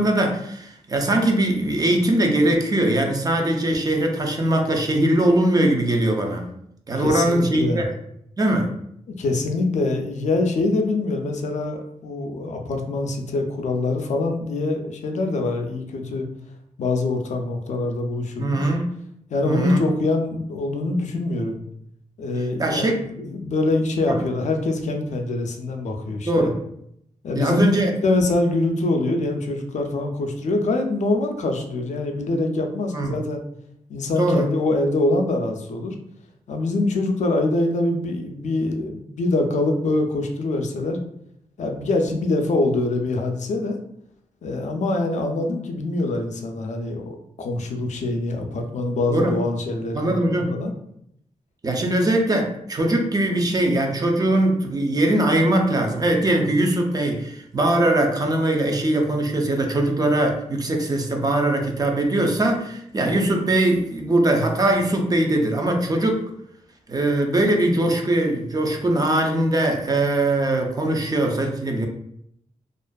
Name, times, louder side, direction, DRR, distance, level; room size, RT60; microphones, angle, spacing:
voice 1, 0.0-6.5 6.9-7.9 8.4-8.7 18.4-18.9 19.4-19.8 22.6-23.1 24.1-24.3 26.3-26.6 27.3-27.9 32.9-33.1 34.2-34.5 49.1-49.4 49.9-50.5 51.6-66.3 66.9-71.9, right 1 dB, 30° right, 2 dB, 0.4 m, -21 dB
voice 2, 7.0-7.8 9.1-16.3 16.8-18.6 19.3-21.6 22.2-26.5 27.2-27.6 28.0-33.4 33.9-35.9 36.5-41.0 41.6-43.8 44.4-50.7, left 2 dB, 65° left, 4 dB, 0.4 m, -24 dB
2.4 x 2.4 x 2.2 m, 0.74 s
wide cardioid pair, 105°, 13 cm